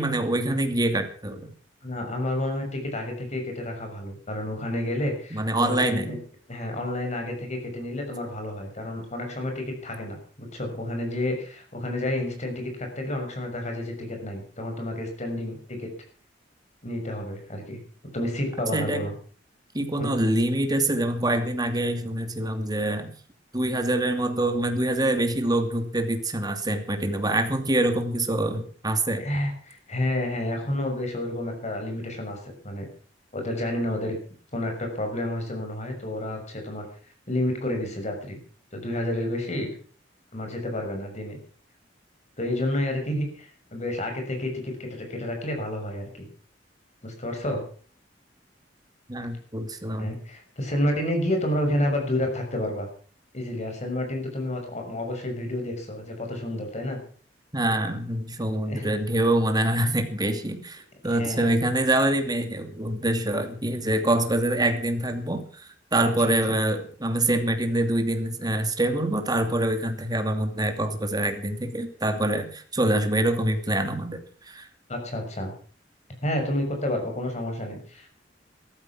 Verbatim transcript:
মানে ওইখানে গিয়ে কাটতে হবে? না, আমার মনে হয় টিকিট আগে থেকে কেটে রাখা ভালো। কারণ ওখানে গেলে মানে তোমার অনলাইনে? হচ্ছে হ্যাঁ, অনলাইনে আগে থেকে কেটে নিলে তোমার ভালো হয়। কারণ অনেক সময় টিকিট থাকে না। বুঝছো? ওখানে যেয়ে ওখানে যাই ইনস্ট্যান্ট টিকিট কাটতে গেলে অনেক সময় দেখা যায় যে টিকিট নাই। তখন তোমাকে স্ট্যান্ডিং টিকিট নিতে হবে আরকি। তুমি সিট পাবা আচ্ছা, না এটা কোনো। কি কোনো হুম। লিমিট আছে? যেমন কয়েকদিন আগে শুনেছিলাম যে দুই হাজারের মতো, মানে দুই হাজারের বেশি লোক ঢুকতে দিচ্ছে না সেন্ট মার্টিনে, বা এখন কি এরকম কিছু আছে? হ্যাঁ, হ্যাঁ, হ্যাঁ, এখনো বেশ ওরকম একটা লিমিটেশন আছে। মানে ওদের জানি না ওদের কোনো একটা প্রবলেম হয়েছে মনে হয়। তো ওরা হচ্ছে তোমার লিমিট করে দিচ্ছে যাত্রী। তো দুই হাজার এর বেশি তোমার যেতে পারবে না দিনে। তো এই জন্যই আরকি বেশ আগে থেকে টিকিট কেটে কেটে রাখলে ভালো হয় আরকি। বুঝতে পারছো? হ্যাঁ, বুঝছিলাম। হ্যাঁ। তো সেন্ট মার্টিনে গিয়ে তোমরা ওখানে আবার দুই রাত থাকতে পারবা ইজিলি। আর সেন্ট মার্টিন তো তুমি অত- অ- অবশ্যই ভিডিও দেখছো যে কত সুন্দর, তাই না? হ্যাঁ, সমুদ্রের ঢেউ মনে হয় অনেক বেশি। তো হচ্ছে হ্যাঁ, ওইখানে যাওয়ারই main উদ্দেশ্য আর কি, যে কক্সবাজারে একদিন থাকবো, আচ্ছা, তারপরে আচ্ছা। আহ, আমরা সেন্ট মার্টিনে দুই দিন স্টে করবো, তারপরে ওইখান থেকে আবার মনে হয় কক্সবাজার একদিন থেকে তারপরে চলে আসবো, এরকমই প্ল্যান আমাদের। আচ্ছা, আচ্ছা। হ্যাঁ, তুমি করতে পারবো, কোনো সমস্যা নেই।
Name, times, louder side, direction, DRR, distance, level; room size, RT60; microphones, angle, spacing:
voice 1, 0.0-1.5 5.3-6.2 18.7-19.0 19.7-23.1 23.5-29.2 49.1-50.1 57.5-74.2 74.4-74.7, right 1 dB, 20° right, 6 dB, 2.6 m, -25 dB
voice 2, 1.8-6.2 6.5-15.9 16.8-17.8 18.1-19.1 20.0-20.1 29.2-32.4 32.6-32.9 33.3-34.2 34.5-36.8 37.3-38.4 38.7-39.7 40.3-41.4 42.4-46.3 47.0-47.6 50.0-52.9 53.3-57.0 58.7-58.9 59.8-59.9 61.1-61.6 66.2-66.3 74.9-75.5 76.2-78.1, left 1 dB, 40° left, 4 dB, 6.3 m, -30 dB
15.0 x 13.5 x 6.1 m, 0.43 s
head